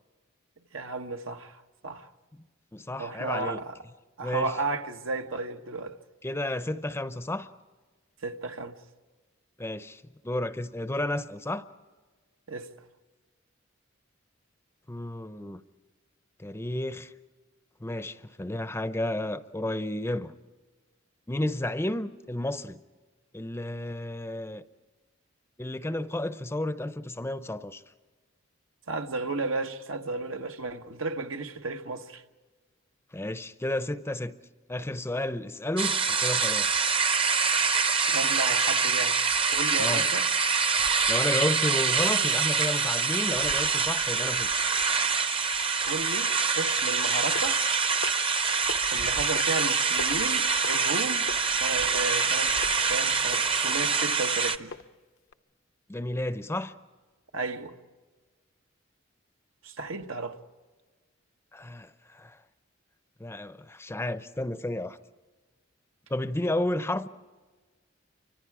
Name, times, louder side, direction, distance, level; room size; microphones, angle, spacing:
voice 1, 0.7-2.1 3.0-3.7 4.2-6.0 8.2-8.7 12.5-12.7 28.9-32.2 38.1-39.2 39.5-40.3 45.8-47.6 48.9-51.3 51.6-52.5 52.8-54.7 57.3-57.7 59.6-60.4, right 3 dB, 85° right, 1.3 m, -33 dB
voice 2, 2.7-3.6 4.2-4.5 6.2-7.5 9.6-11.7 14.9-15.6 16.4-17.1 17.8-20.3 21.3-22.8 23.3-24.6 25.6-27.8 33.1-34.3 34.7-36.7 39.8-40.0 41.1-44.6 55.9-56.7 61.5-62.4 63.2-65.0 66.1-67.1, left 1 dB, 10° left, 0.6 m, -32 dB
sound 1, 35.8-54.6, right 5 dB, 25° right, 0.8 m, -25 dB
sound 2, 46.8-47.0 47.3-47.5 48.0-48.3 48.7-48.8 49.4-49.6 50.0-50.3 50.6-51.4 51.9-52.3 52.6-52.8 53.3-53.5 54.0-54.2 54.7-54.8 55.3-55.4, left 5 dB, 70° left, 0.7 m, -38 dB
29.0 x 25.0 x 4.9 m
head